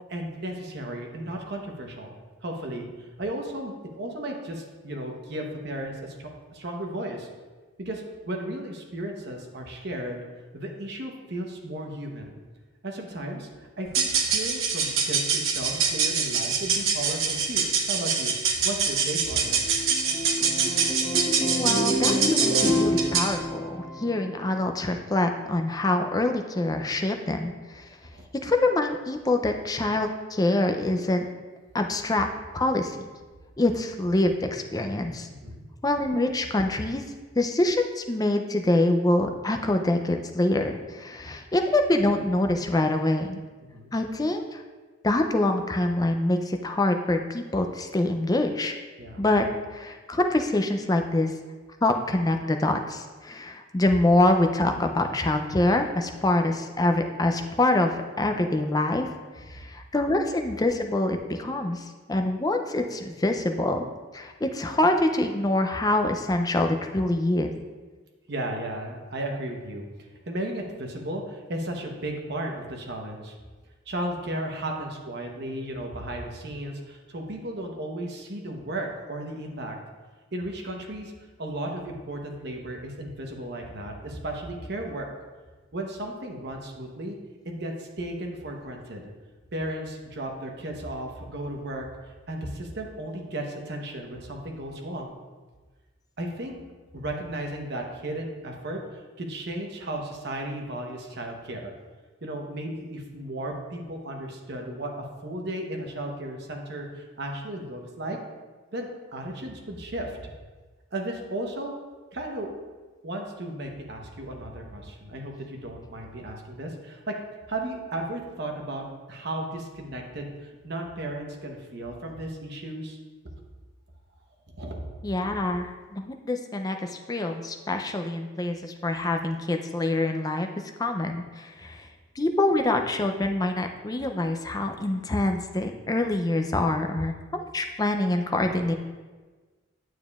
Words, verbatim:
and necessary and not controversial. Hopefully, I also it also might just you know give parents a, str a stronger voice, because when real experiences are shared, the issue feels more human. And sometimes I think hearing from kids themselves later in life would be powerful too. How about you? What's your take on this? Well, that's really powerful. Hearing adults reflect on how early care shaped them, it would remind people that child care isn't abstract policy, it's lived experience. While in rich countries, decisions made today will echo decades later, even if we don't notice right away. I think that long timeline makes it hard for people to stay engaged. But conversations like this help connect the dots. The more we talk about childcare as part, as, every, as part of everyday life, the less invisible it becomes. And once it's visible, it's harder to ignore how essential it really is. Yeah, yeah, I agree with you. And making it visible is such a big part of the challenge. Childcare happens quietly, you know, behind the scenes, so people don't always see the work or the impact. In rich countries, a lot of important labor is invisible like that, especially care work. When something runs smoothly, it gets taken for granted. Parents drop their kids off, go to work, and the system only gets attention when something goes wrong. I think recognizing that hidden effort could change how society values childcare. You know, maybe if more people understood what a full day in a childcare center actually looks like, then attitudes would shift. And this also kind of wants to make me ask you another question. I hope that you don't mind me asking this. Like, have you ever thought about how disconnected non-parents can feel from these issues? Yeah, that disconnect is real, especially in places where having kids later in life is common. People without children might not realize how intense the early years are, or how much planning and coordinate,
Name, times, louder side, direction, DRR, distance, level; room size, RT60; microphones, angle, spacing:
voice 1, 0.1-2.1 2.4-7.3 7.8-10.2 10.5-12.4 12.8-13.5 13.8-19.7 28.1-28.2 35.3-35.7 43.6-43.9 49.0-49.2 68.3-69.8 70.3-73.3 73.9-79.8 80.3-81.1 81.4-85.1 85.7-87.2 87.4-89.0 89.5-91.9 92.3-95.1 96.2-96.6 96.9-101.7 102.2-108.2 108.7-110.3 110.9-111.7 112.1-112.5 113.0-117.2 117.5-120.3 120.6-123.0 124.6-125.0, right 1 dB, 55° right, 2 dB, 0.9 m, -35 dB
sound 1, 13.9-23.4, right 5 dB, 85° right, 0.8 m, -25 dB
sound 2, 19.2-24.8, left 1 dB, 10° right, 2.3 m, -28 dB
voice 2, 21.6-22.1 22.5-27.8 28.4-31.3 31.7-32.3 32.5-33.1 33.6-35.3 35.8-37.0 37.4-43.4 43.9-44.6 45.0-48.7 49.2-49.4 49.7-51.3 51.8-59.1 59.5-63.8 64.1-67.5 125.0-130.5 130.8-131.8 132.2-138.7, left 2 dB, 20° left, 5 dB, 0.4 m, -25 dB
9.1 x 7.0 x 2.4 m, 1.3 s
head